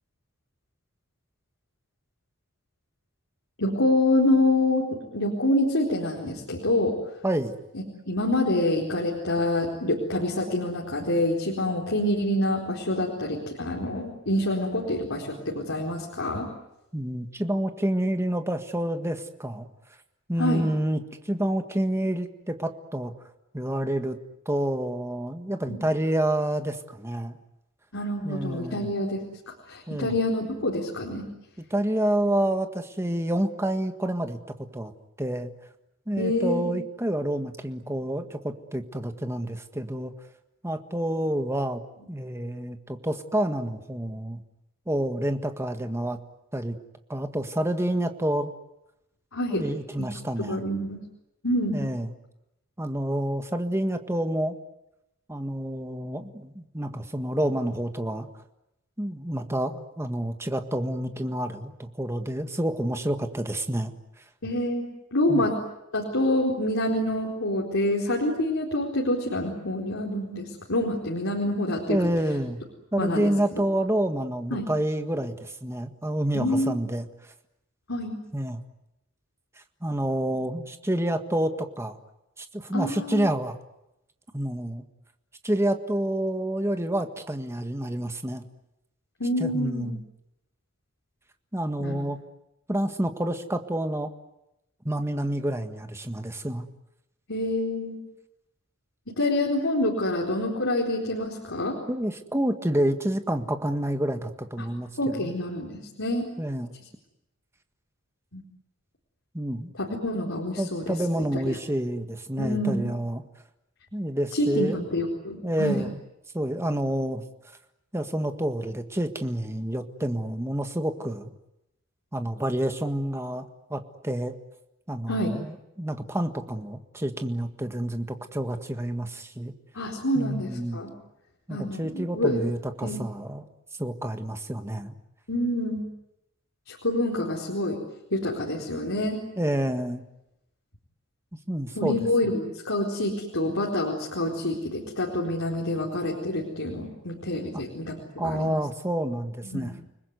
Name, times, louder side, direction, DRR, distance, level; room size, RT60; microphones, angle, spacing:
voice 1, 3.6-7.0 7.7-16.5 20.4-20.6 25.7-25.8 27.9-31.3 36.2-36.8 49.3-49.7 50.0-50.1 50.4-51.0 51.4-51.8 64.4-65.6 65.9-72.0 73.0-73.6 74.5-74.7 76.3-76.7 77.9-78.1 82.7-83.3 89.2-89.9 91.8-92.0 97.3-98.0 99.1-101.8 104.6-104.7 105.0-106.3 108.3-108.4 109.8-111.0 111.4-111.6 112.4-112.9 114.3-115.9 125.1-125.3 129.7-130.9 131.5-132.4 132.8-133.0 135.3-135.8 136.7-137.8 138.1-139.2 141.8-148.6 149.5-149.7, left 1 dB, 85° left, -2 dB, 4.3 m, -27 dB
voice 2, 7.2-7.5 16.9-19.7 20.3-23.1 23.5-24.2 24.4-27.4 28.2-28.9 29.9-30.1 31.7-34.9 35.2-35.5 36.1-40.1 40.6-41.8 42.1-44.4 44.9-46.2 46.5-46.8 47.1-48.5 49.5-50.6 51.7-52.1 52.8-54.6 55.3-58.3 59.0-63.9 65.3-65.4 71.9-72.6 72.9-77.0 78.3-78.6 79.8-82.0 82.4-83.6 84.3-84.8 85.4-88.4 89.4-90.0 91.5-92.2 92.7-94.1 94.8-96.6 101.9-105.3 106.4-106.7 109.3-109.7 110.6-113.2 113.9-114.9 115.4-116.0 116.3-117.2 117.9-121.3 122.1-124.3 124.9-125.5 125.8-129.5 130.1-130.8 131.5-133.4 133.8-134.9 139.4-140.0 141.5-142.0 148.2-149.7, right 1 dB, 15° right, 7 dB, 1.7 m, -28 dB
30.0 x 20.5 x 9.5 m, 0.87 s
head